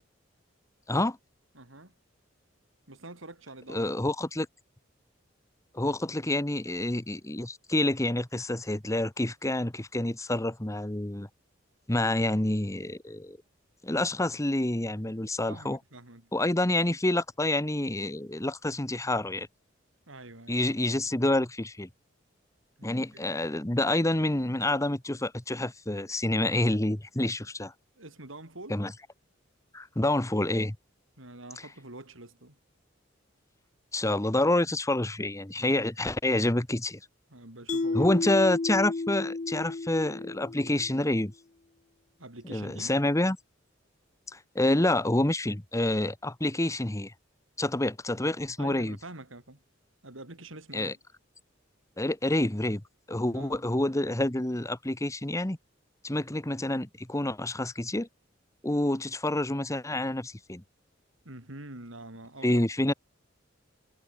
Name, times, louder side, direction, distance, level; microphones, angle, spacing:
voice 1, 1.5-1.9 2.9-4.1 15.5-16.3 20.1-20.6 22.8-23.4 27.9-28.8 31.2-32.6 35.6-35.8 37.3-38.1 42.2-43.0 48.6-49.6 50.0-51.0 53.3-53.6 61.2-62.9, right 2 dB, 90° right, 4.7 m, -46 dB
voice 2, 3.7-4.5 5.7-11.3 11.9-13.4 13.8-15.8 16.3-19.5 20.5-21.9 22.8-27.7 28.7-28.9 29.7-30.8 33.9-37.0 37.9-41.3 42.5-43.4 44.3-47.1 47.6-49.0 50.7-50.9 52.0-52.8 53.1-55.6 56.0-58.1 58.6-60.6 62.4-62.9, left 1 dB, 15° left, 1.2 m, -28 dB
Mallet percussion, 37.7-41.0, left 3 dB, 40° left, 0.6 m, -32 dB
head